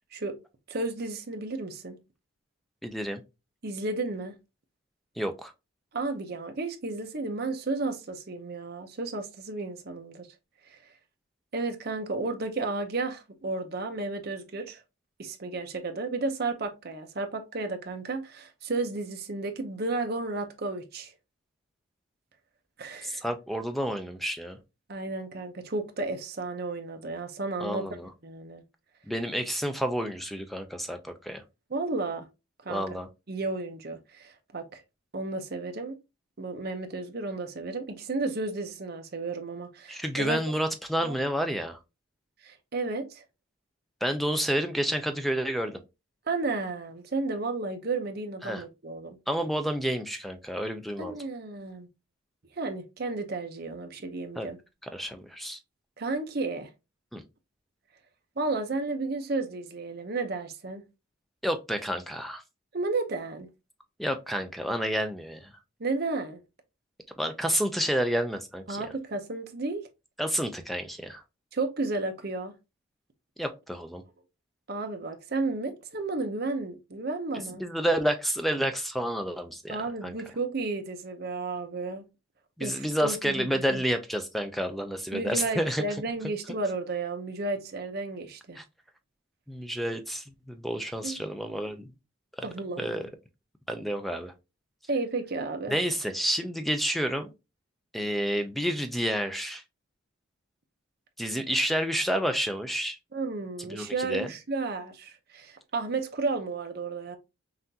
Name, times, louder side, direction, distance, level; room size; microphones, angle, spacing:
voice 1, 0.7-2.0 3.6-4.4 5.9-10.3 10.7-10.8 11.5-14.8 15.2-21.1 22.8-23.2 24.9-27.9 28.2-28.6 31.7-32.3 32.6-32.8 33.3-34.8 35.1-36.0 36.4-40.4 41.0-41.2 42.4-43.2 46.3-49.2 51.0-51.9 52.6-54.6 56.0-56.7 58.4-60.8 62.7-63.5 65.8-66.4 68.7-69.9 71.5-72.5 74.7-77.6 79.7-82.1 82.6-83.8 85.1-88.6 91.0-91.2 92.4-93.1 94.9-95.8 103.1-107.2, right 3 dB, 45° right, 0.7 m, -33 dB
voice 2, 2.8-3.2 5.2-5.5 23.0-24.6 27.6-28.1 29.1-31.4 32.7-33.1 39.9-41.8 44.0-45.8 48.4-48.6 49.3-51.1 54.4-54.5 54.9-55.6 57.1-57.2 61.4-62.4 64.0-65.5 67.2-68.9 70.2-71.2 73.4-74.0 77.3-80.1 82.6-85.8 88.6-88.7 89.5-91.9 92.4-92.5 92.8-93.0 93.7-94.3 95.7-97.3 97.9-99.6 101.2-103.0 103.6-104.3, equal, ahead, 0.4 m, -30 dB
5.7 x 2.5 x 2.8 m
head